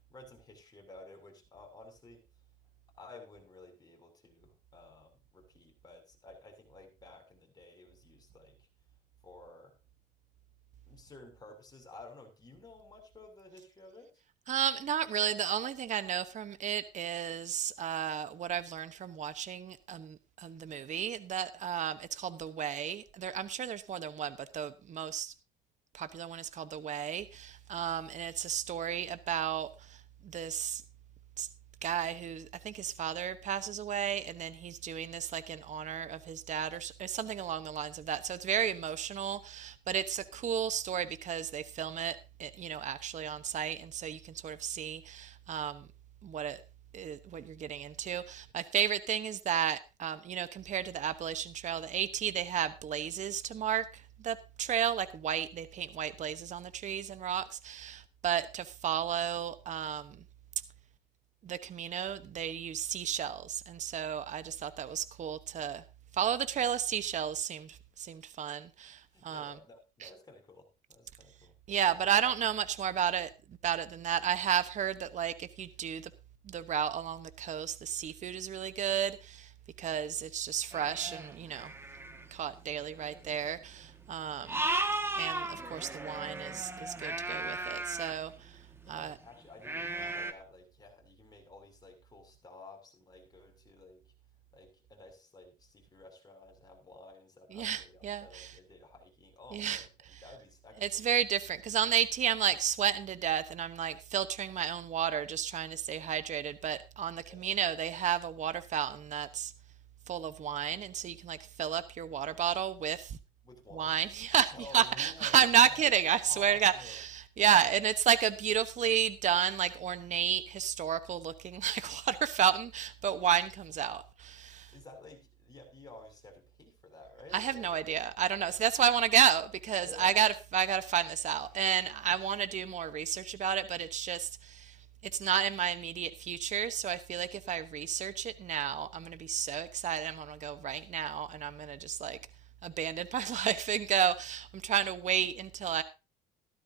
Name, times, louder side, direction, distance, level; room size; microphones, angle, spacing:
voice 1, 0.0-2.2 3.0-8.7 9.2-9.8 10.9-14.2 69.1-71.5 71.8-72.0 79.9-80.2 88.8-94.1 94.5-99.9 100.2-101.0 107.3-107.5 113.4-113.9 114.5-115.9 116.2-117.0 124.4-127.7 129.8-130.1 132.1-132.2, left 2 dB, 25° left, 6.6 m, -53 dB
voice 2, 14.5-25.3 25.9-30.8 31.4-31.5 31.8-45.9 46.2-46.6 46.9-60.2 61.4-65.8 66.1-69.5 70.0-70.1 71.7-76.1 76.4-79.5 79.8-81.7 82.3-84.7 85.2-88.6 88.9-89.1 97.5-98.5 99.5-99.8 100.8-109.5 110.1-113.2 113.7-124.7 127.3-134.8 135.1-142.2 142.6-145.8, right 9 dB, 45° right, 1.0 m, -32 dB
sound 1, 80.7-82.3 83.1-83.2 83.5-83.6 84.4-88.2 89.6-90.3, right 2 dB, 15° right, 1.7 m, -36 dB
16.0 x 13.0 x 2.7 m
cardioid pair, 110°, 17 cm